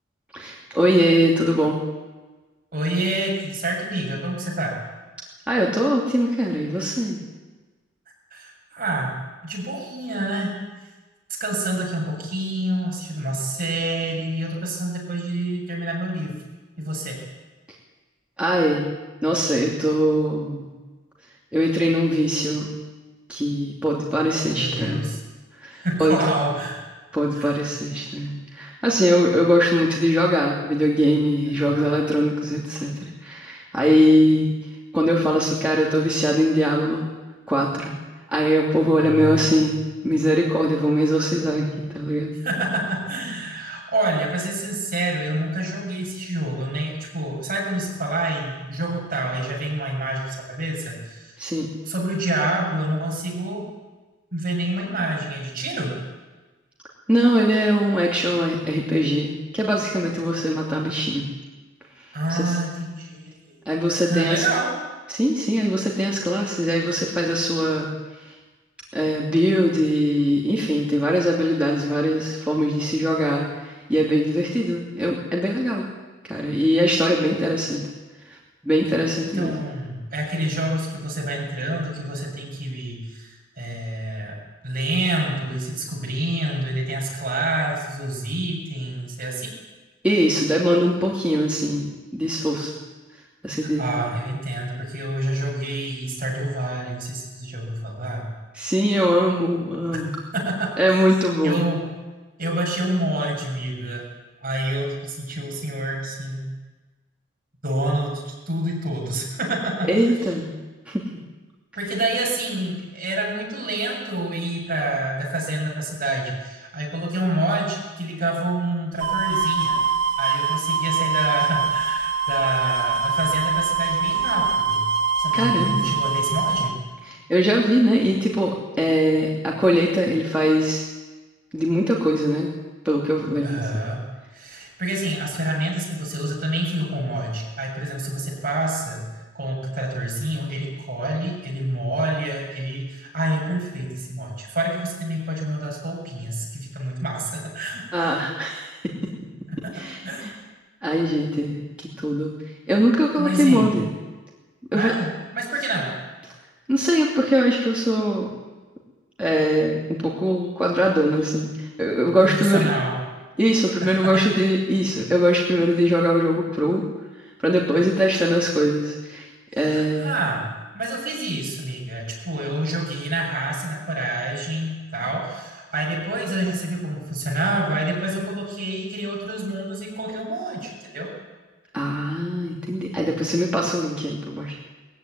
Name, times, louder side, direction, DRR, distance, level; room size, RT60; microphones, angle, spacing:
voice 1, 0.3-1.8 5.5-7.2 18.4-18.9 19.2-20.7 21.5-22.7 23.3-25.0 25.6-26.2 27.1-34.5 34.9-37.0 37.5-37.9 38.3-39.7 40.0-42.3 51.4-51.7 57.1-61.2 62.3-62.6 63.7-64.4 65.1-67.9 68.9-75.9 76.2-77.8 78.6-79.6 90.0-91.9 92.1-92.7 93.4-93.9 98.5-100.1 100.8-101.6 109.9-110.5 110.9-111.0 125.3-126.0 127.0-130.8 131.5-132.5 132.8-133.6 147.9-148.8 149.7-150.3 150.8-151.6 152.0-152.3 152.7-153.9 154.7-154.9 156.7-158.3 159.2-162.7 163.4-166.8 167.4-169.3 169.5-170.1 181.7-184.6, equal, 5° right, -4 dB, 2.8 m, -21 dB
voice 2, 2.7-4.8 8.3-10.9 11.4-16.4 16.8-17.2 24.5-25.2 25.7-26.9 27.3-27.6 31.7-32.1 39.0-39.7 42.4-51.3 51.8-53.7 54.3-56.0 62.1-63.5 64.0-64.8 79.2-89.5 93.5-98.3 99.9-100.0 100.3-101.0 101.4-101.9 102.4-104.1 104.4-106.5 107.6-110.0 111.8-119.8 120.2-124.8 125.2-126.9 133.4-134.1 134.3-139.1 139.3-148.2 150.0-150.2 153.2-153.8 154.7-156.0 162.2-163.0 163.8-164.4 169.5-181.1, right 1 dB, 45° right, -1 dB, 6.9 m, -27 dB
sound 1, 119.0-126.7, right 5 dB, 85° right, 4.2 m, -23 dB
21.0 x 15.0 x 9.6 m, 1.2 s
head